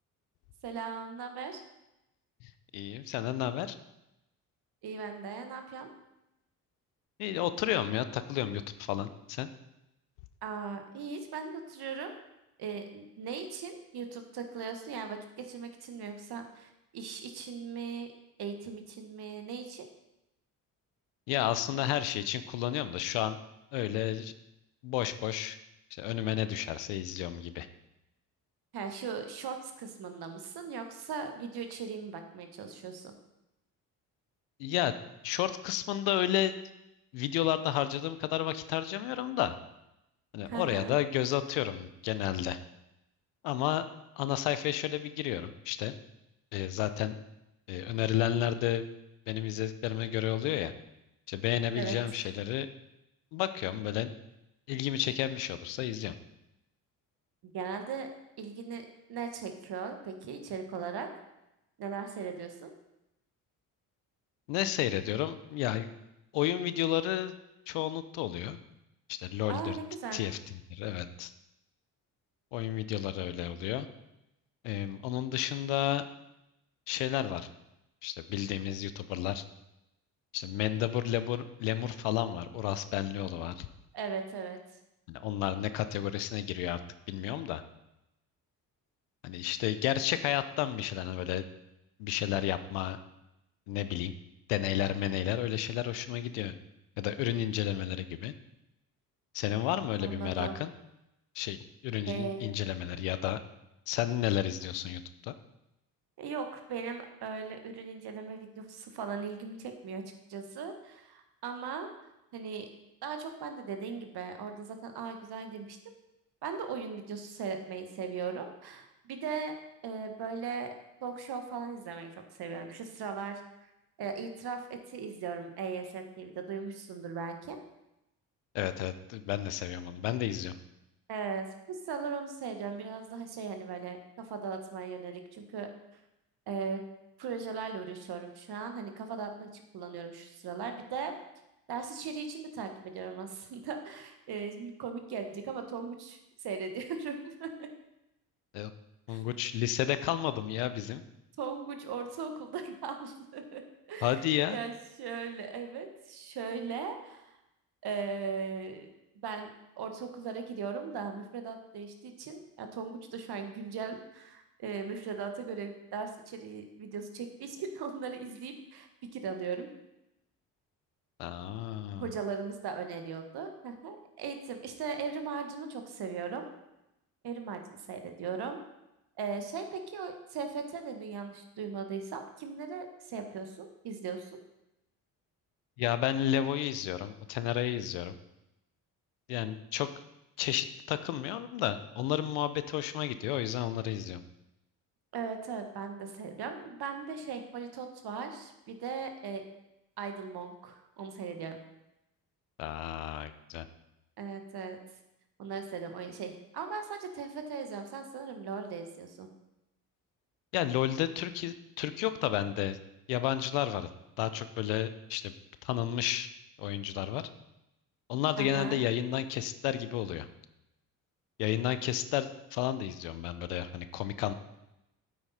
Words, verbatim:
Selam, ne haber? İyiyim. Senden ne haber? İyi ben de. Ne yapıyorsun? İyi, oturuyorum ya. Takılıyorum YouTube falan. Sen? Aa, iyi hiç ben de oturuyorum. Ee, ne için YouTube takılıyorsun? Yani vakit geçirmek için mi yoksa iş için mi, eğitim için mi, ne için? Ya aslında her şey için kullanıyorum da şu an öyle boş boş işte önüme ne düşerse izliyorum gibi. Ha, şu Shorts kısmında mısın yoksa video içeriği mi bakmaya çalışıyorsun? Ya short kısmında öyle videolarda harcadığım kadar vakit harcamıyorum da hani Hı oraya da hı. göz atıyorum genelde. Ama ana sayfaya şöyle bir giriyorum işte. E, zaten e, önerilenler de benim izlediklerime göre oluyor ya. İşte beğenebileceğim Evet. şeyleri bakıyorum, böyle ilgimi çeken bir şey olursa izliyorum. Genelde ilgini ne çekiyor peki içerik olarak? Neler seyrediyorsun? Ne seyrediyorum? Yani oyun videoları çoğunlukta oluyor. İşte Aa, LoL'dür, ne güzel. T F T'dir, evet. Oyun videoları öyle oluyor. Ee, onun dışında şeyler var. İşte bildiğimiz YouTuber'lar. İşte Mendebur Lemur, Lemur falan var. Uras Benlioğlu var. Evet, evet. Hani onlar ne kategorisine giriyor artık bilmiyorum da. Hani işte gerçek hayattan bir şeyler, hani böyle bir şeyler yapma, ne bileyim, deneyler meneyler, öyle şeyler hoşuma gidiyor. Ya da ürün incelemeleri gibi. Senin var mı öyle bir merakın? Anladım. Şey, ürün in- Ee, incelemeleri ya da sen neler izliyorsun YouTube'da? Yok benim öyle ürün inceleme videosu falan ilgimi çekmiyor açıkçası. Ama hani daha çok ben de dediğin gibi orada zaten aa güzel demiştim. Ben de oyun videosu seyretmeyi seviyorum. Bir de e, böyle talk show falan izlemeyi çok seviyorum. Şu sıralar e, İtiraf Et'i izliyorum E Y S T V'de duymuşsundur belki. Evet, evet, ben de seviyorum onu. Ben de izliyorum. Evet, bu sıralar onu seviyorum. Biraz daha şey hani böyle kafa dağıtmaya yönelik. Çünkü e, projelerle uğraşıyorum şu an. Hani kafa dağıtmak için kullanıyorum şu sıralar. Bir de ders içeriği için de takip ediyorum aslında. E, şimdi komik gelecek ama Tonguç seyrediyorum. E, Tonguç lisede kalmadı mı ya bizim? Tonguç ortaokulda kaldı. Hadi ya. Ya şöyle, evet, şöyle. e, Ben ortaokullara gidiyorum da müfredat değiştiği için yani Tonguç da şu an güncel e, müfredata göre ders içeriği videosu çektiği için onları izleyip fikir alıyorum. Aa, Hocalarımız da öneriyordu. Hı hı. Eğitim. İşte Evrim Ağacı'nı çok seviyorum. Evrim Ağacı'nı seyrediyorum. Ee, şey peki o T F T dedin yanlış duymadıysam. Kimleri şey yapıyorsun, izliyorsun? ya ben Levo'yu izliyorum. Tenera'yı izliyorum. Yani çok çeşitli takılmıyorum da onların muhabbeti hoşuma gidiyor. O yüzden onları izliyorum. Evet, evet, ben de seviyorum. Ben de şey Politot var. Bir de e, Idle Monk. Onu seyrediyorum. Aa, güzel. Evet, evet. Onları seviyorum. Oyun şey. Ama ben sadece T F T izliyorum. Sen sanırım LoL de izliyorsun. Ya LoL'de Türk, Türk yok da bende yabancılar var. Daha çok böyle işte tanınmış oyuncular var. Onlar da genelde Aha. yayından kesitler gibi oluyor. Yayından kesitler falan da izliyorum ben, böyle hani komik an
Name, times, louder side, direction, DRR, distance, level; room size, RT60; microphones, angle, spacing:
voice 1, 0.6-1.6 4.8-5.9 10.4-12.1 12.6-18.1 18.4-19.8 28.7-33.1 40.5-41.0 51.7-52.0 57.4-58.1 58.4-58.8 59.1-61.1 61.8-62.7 69.5-70.2 83.9-84.6 100.0-100.6 102.1-102.4 106.2-110.0 110.3-111.9 112.3-112.7 113.0-115.8 116.4-119.5 119.8-120.7 121.0-122.1 122.4-123.4 124.0-127.6 131.1-135.7 136.5-136.8 137.2-141.1 141.7-147.7 149.1-149.2 151.4-153.6 153.9-154.7 155.0-157.4 157.8-158.9 159.2-159.5 159.8-169.7 171.9-176.5 177.2-178.6 179.2-184.4 195.1-199.4 200.0-201.6 204.2-204.8 205.4-209.3 218.4-218.8, right 6 dB, 60° right, 6 dB, 1.5 m, -38 dB
voice 2, 2.7-3.8 7.2-9.5 21.3-23.4 23.7-24.3 24.8-25.6 26.0-27.7 34.6-34.9 35.2-36.5 37.1-39.6 40.3-42.6 43.4-43.8 44.2-45.9 46.5-47.1 47.7-48.8 49.3-50.7 51.3-52.7 53.3-54.1 54.7-56.1 64.5-65.9 66.3-67.3 67.7-68.6 69.1-69.8 70.1-70.4 70.7-71.3 72.5-73.9 74.6-76.0 76.9-77.5 78.0-79.4 80.3-83.7 85.1-86.8 87.1-87.6 89.2-91.4 92.0-93.0 93.7-94.1 94.5-96.5 97.0-98.3 99.3-100.7 101.4-103.4 103.9-105.3 128.5-130.5 148.5-148.7 149.1-151.0 154.0-154.6 171.2-172.1 185.8-188.1 189.3-189.9 190.4-194.2 202.6-203.7 210.5-212.8 213.1-213.9 214.2-215.3 215.6-216.3 216.6-217.2 218.1-220.3 221.4-224.3, left 13 dB, 80° left, 13 dB, 0.7 m, -31 dB
8.9 x 8.4 x 4.2 m, 0.89 s
hypercardioid pair, 50°, 43 cm